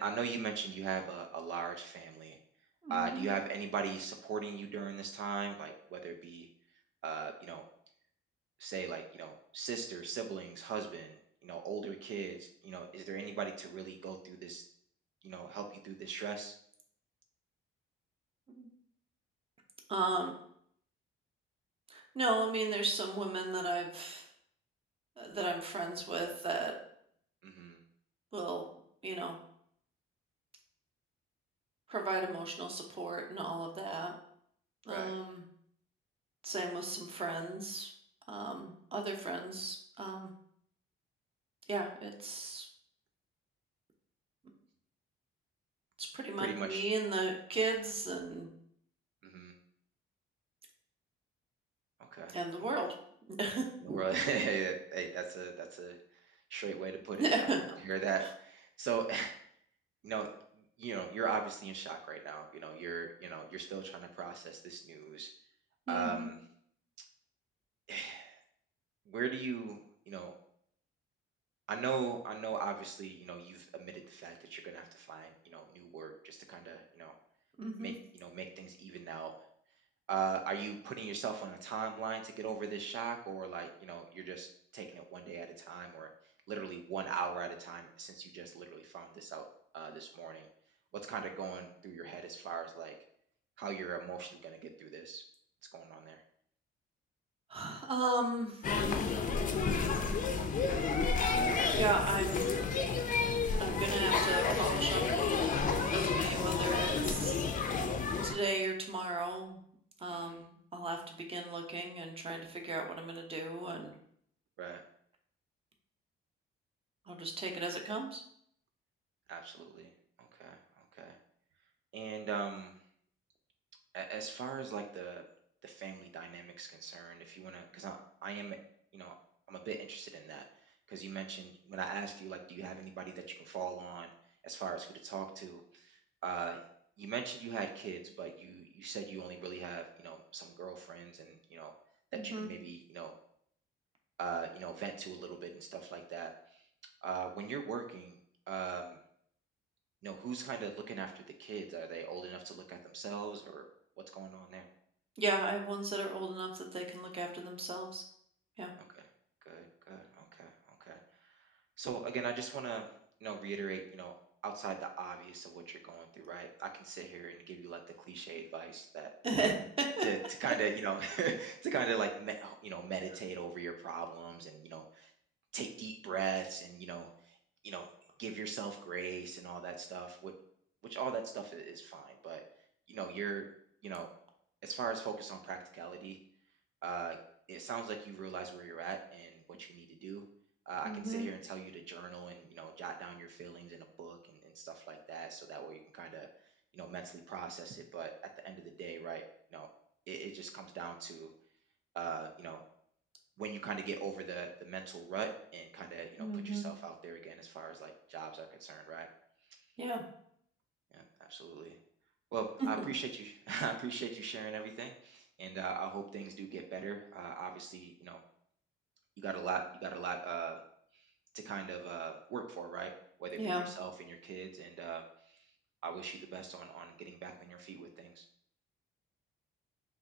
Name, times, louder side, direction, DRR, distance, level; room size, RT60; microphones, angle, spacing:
voice 1, 0.0-2.4 2.9-6.5 7.0-7.6 8.6-14.6 15.2-16.5 27.4-27.8 34.9-35.2 46.4-46.8 49.2-49.6 52.0-52.9 53.8-57.3 57.8-59.3 60.0-60.3 60.8-65.3 65.9-66.4 67.9-68.4 69.1-69.8 70.1-70.3 71.7-77.1 77.8-79.3 80.1-86.1 86.5-89.5 89.7-90.5 90.9-92.9 93.6-95.2 95.7-96.2 110.1-110.5 114.6-114.8 119.3-119.9 120.2-121.2 121.9-122.7 123.9-125.2 125.6-128.6 128.9-129.1 129.5-134.1 134.4-136.6 137.0-141.7 142.1-143.1 144.2-146.6 147.0-148.2 148.5-149.0 150.0-153.6 154.1-154.7 158.9-159.0 159.5-160.6 160.8-161.5 161.8-162.9 163.2-164.1 164.4-167.8 168.1-169.1 169.4-169.5 170.0-175.1 175.5-177.4 177.6-177.9 178.2-180.3 180.8-182.4 182.9-183.5 183.8-184.1 184.6-186.2 186.8-187.2 187.5-190.2 190.7-196.3 196.7-198.1 198.4-199.2 199.5-199.7 200.1-201.3 201.9-202.6 203.4-209.1 210.9-211.0 211.3-211.8 212.3-218.2 219.2-220.6 221.4-222.9 223.2-225.5 225.8-228.2, right 6 dB, 70° right, 5 dB, 0.4 m, -40 dB
voice 2, 2.8-3.3 18.6-18.7 19.9-20.3 21.9-24.3 25.2-26.7 28.3-28.7 29.0-29.4 31.9-34.1 34.9-35.4 36.4-37.9 38.3-40.3 41.7-42.7 46.0-48.5 52.3-52.9 53.3-54.0 57.2-57.6 65.9-66.3 77.6-77.9 97.5-98.7 101.7-102.6 103.6-105.0 105.9-107.9 108.2-109.6 110.0-110.5 110.7-113.9 117.1-118.2 142.1-142.5 155.2-158.0 158.6-158.7 169.2-170.0 190.8-191.3 206.2-206.6 209.8-210.0 212.8-212.9 223.4-223.7, right 3 dB, 30° right, 3 dB, 0.8 m, -36 dB
sound 1, 98.6-108.3, left 4 dB, 40° left, 0.5 m, -31 dB
5.3 x 2.5 x 2.7 m, 0.66 s
cardioid pair, 90°, 20 cm